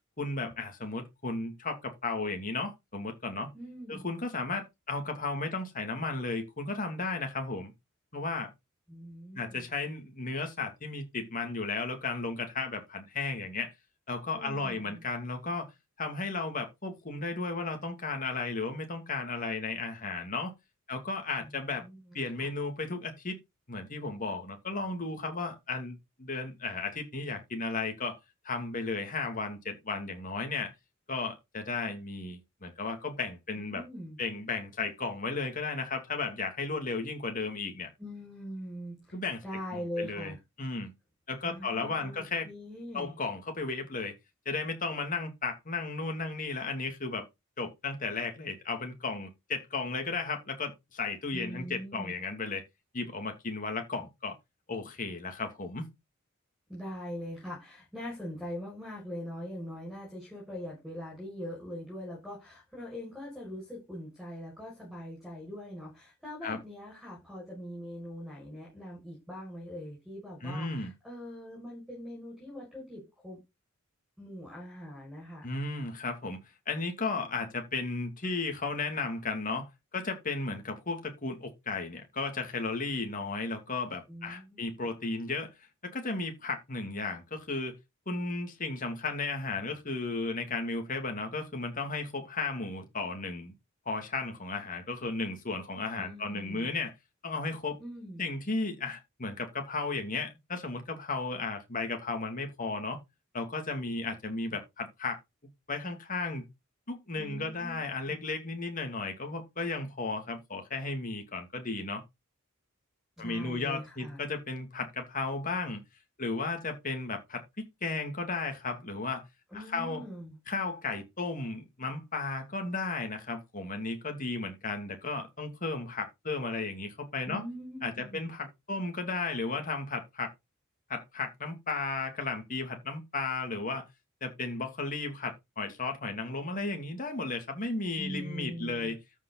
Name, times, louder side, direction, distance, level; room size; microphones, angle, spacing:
voice 1, 0.2-3.5 3.9-7.7 8.1-8.5 9.3-13.7 14.1-15.7 16.0-20.5 20.9-21.8 22.1-23.4 23.7-28.2 28.4-30.7 31.1-33.8 34.2-37.9 39.1-39.4 40.0-40.9 41.3-42.5 42.9-44.1 44.4-47.3 47.6-52.6 52.9-54.3 54.7-55.8 66.4-66.6 70.4-70.9 75.4-76.4 76.7-85.5 85.9-87.7 88.1-93.5 93.9-96.9 97.2-97.8 98.2-103.0 103.3-105.2 105.7-106.4 106.9-112.0 113.2-115.8 116.2-117.4 117.8-119.2 119.5-120.0 120.5-127.4 127.8-130.3 130.9-133.8 134.2-139.0, left 3 dB, 40° left, 2.8 m, -34 dB
voice 2, 3.5-4.1 8.9-9.7 14.3-15.0 21.5-22.5 33.5-34.2 38.0-39.2 39.4-40.4 41.4-43.1 51.3-52.1 56.7-73.4 74.2-75.5 84.1-84.6 96.0-96.7 97.8-98.3 107.2-107.8 108.1-108.3 113.2-114.2 119.5-120.3 127.2-128.4 137.9-138.9, equal, ahead, 6.5 m, -42 dB
13.5 x 5.6 x 4.1 m
head